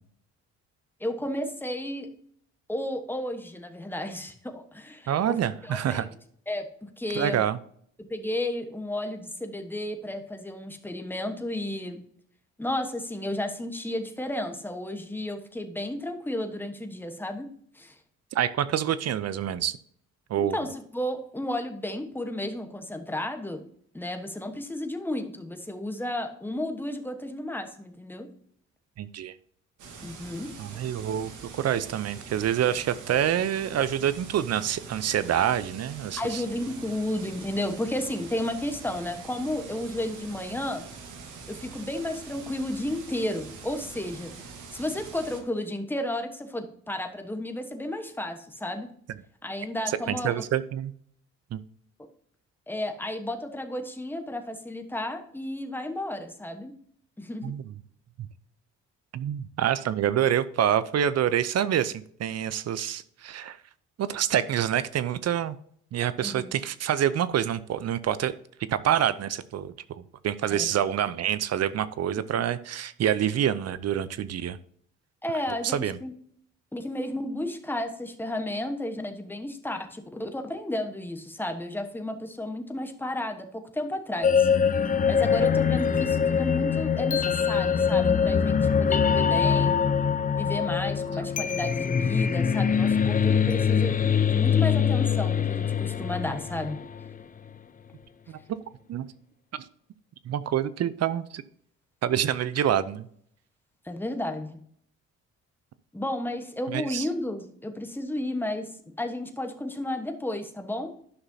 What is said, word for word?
Eu comecei ho- hoje, na verdade. Olha, Oficialmente. É, que porque legal. eu peguei um óleo de C B D para fazer um experimento e, nossa, assim, eu já senti a diferença. Hoje eu fiquei bem tranquila durante o dia, sabe? Aí quantas gotinhas, mais ou menos? Então, Ou, se for um óleo bem puro mesmo, concentrado, né, você não precisa de muito. Você usa uma ou duas gotas no máximo, entendeu? entendi. Uhum. Aí eu vou procurar isso também, porque às vezes eu acho que até ajuda em tudo, né? Ansi- Ansiedade, né? Essas... Ajuda em tudo, entendeu? Porque assim, tem uma questão, né? Como eu uso ele de manhã, eu fico bem mais tranquilo o dia inteiro. Ou seja, se você ficou tranquilo o dia inteiro, a hora que você for parar pra dormir vai ser bem mais fácil, sabe? Ainda Consequência toma, você. Hum. é, aí bota outra gotinha pra facilitar e vai embora, sabe? Ah, essa amiga, adorei o papo e adorei saber, assim, que tem essas outras técnicas, né? Que tem muita. E a pessoa tem que Uhum. fazer alguma coisa, não, po- não importa ficar parado, né? Você falou, tipo, tem que fazer esses É. alongamentos, fazer alguma coisa pra ir aliviando, né? Durante o dia. É, Bom a gente saber. tem, tem que mesmo buscar essas ferramentas, né, de bem-estar. Tipo, eu tô aprendendo isso, sabe? Eu já fui uma pessoa muito mais parada, pouco tempo atrás. Mas agora eu tô vendo que isso tudo é muito, é necessário, sabe? Pra gente poder viver bem, viver mais, com mais qualidade de vida, sabe? O nosso corpo, ele precisa de muito mais atenção do que a gente costuma dar, sabe? Né? Uma coisa que ele tá, tá deixando ele de lado, né? É verdade. Bom, mas eu vou Mas indo, eu preciso ir, mas a gente pode continuar depois, tá bom?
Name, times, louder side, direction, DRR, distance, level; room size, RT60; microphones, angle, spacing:
voice 1, 1.0-2.1 2.7-6.1 6.5-7.4 8.0-12.0 12.6-17.5 17.7-18.0 20.4-23.7 23.9-28.3 30.0-30.6 36.2-40.8 41.5-44.3 44.7-48.9 49.4-50.3 52.0-52.1 52.7-56.7 57.2-57.5 66.2-66.5 70.5-70.6 72.4-72.5 75.2-76.1 76.7-84.5 85.1-89.8 90.3-94.0 94.3-96.8 103.8-104.6 105.9-111.0, left 1 dB, 5° left, 6 dB, 1.2 m, -33 dB
voice 2, 5.1-6.1 7.2-7.6 18.3-19.8 20.3-20.6 29.0-29.4 30.6-36.4 50.1-50.9 51.5-51.6 57.4-57.6 59.1-63.6 64.0-65.6 65.9-68.3 68.7-69.7 70.2-74.6 75.6-76.0 98.3-98.6 98.9-99.1 100.2-101.4 102.0-103.1 106.7-107.1, right 10 dB, 55° right, 16 dB, 0.6 m, -27 dB
Content warning, 29.8-45.4, right 5 dB, 75° right, 1.6 m, -44 dB
sound 1, 84.2-97.2, left 7 dB, 25° left, 0.5 m, -23 dB
11.0 x 6.0 x 2.8 m, 0.63 s
cardioid pair, 90°, 30 cm